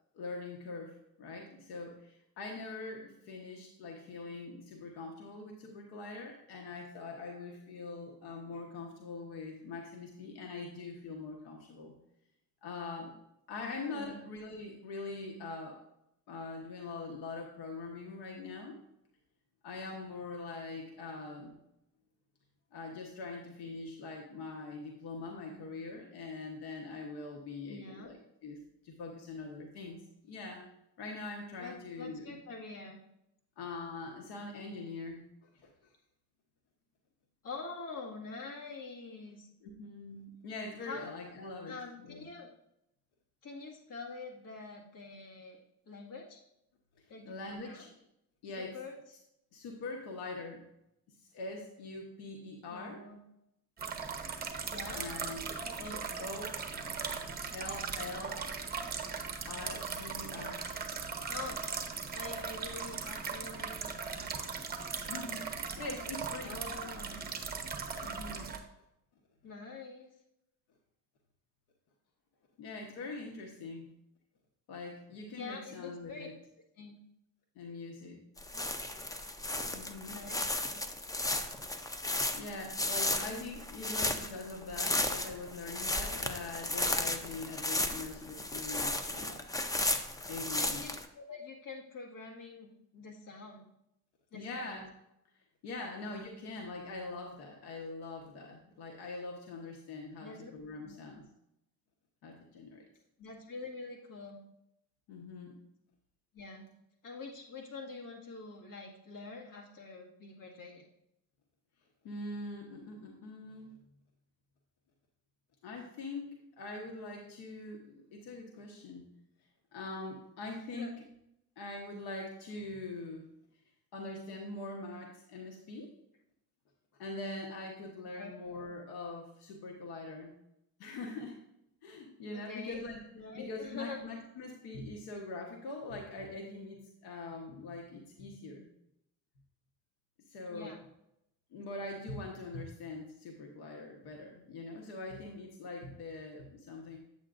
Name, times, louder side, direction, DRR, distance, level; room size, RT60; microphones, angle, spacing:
voice 1, 0.1-11.9 12.6-13.2 13.5-15.8 16.3-18.8 19.6-21.5 22.7-28.2 28.4-28.6 28.8-30.6 31.0-32.4 33.6-35.9 39.6-41.7 42.0-42.3 47.0-47.9 48.4-48.8 49.1-49.2 49.5-50.6 51.1-53.0 54.9-55.5 55.8-56.6 57.5-58.4 59.4-60.7 65.1-66.6 68.0-68.5 72.6-73.9 74.7-76.3 77.5-78.2 79.7-80.1 82.3-89.5 90.3-90.8 94.3-94.9 95.3-101.2 102.2-102.8 105.1-105.5 112.0-113.7 115.6-119.1 119.7-121.0 121.6-123.2 123.9-125.9 126.9-130.3 130.8-131.4 131.8-133.0 133.3-138.7 140.3-140.7 141.5-147.0, left 3 dB, 85° left, 0 dB, 1.2 m, -43 dB
voice 2, 13.6-14.2 27.7-28.1 31.6-33.0 37.4-39.5 40.8-41.1 41.6-42.5 43.4-46.4 47.1-47.8 48.6-49.0 52.7-53.2 54.7-55.1 55.6-56.0 61.3-61.6 62.1-64.4 66.4-67.3 69.4-70.1 75.3-76.3 76.8-77.0 80.0-80.9 90.5-90.9 91.1-93.6 94.3-94.8 100.2-100.5 100.8-101.0 103.2-104.4 106.3-106.7 107.0-110.9 120.7-121.0 128.2-128.3 132.3-132.8 133.1-134.0 140.5-140.8, left 3 dB, 60° left, -1 dB, 2.0 m, -46 dB
sound 1, 53.8-68.6, right 5 dB, 25° right, 0.9 m, -39 dB
sound 2, 78.4-91.0, left 1 dB, 10° left, 0.5 m, -34 dB
8.9 x 7.9 x 2.5 m, 0.82 s
cardioid pair, 125°, 37 cm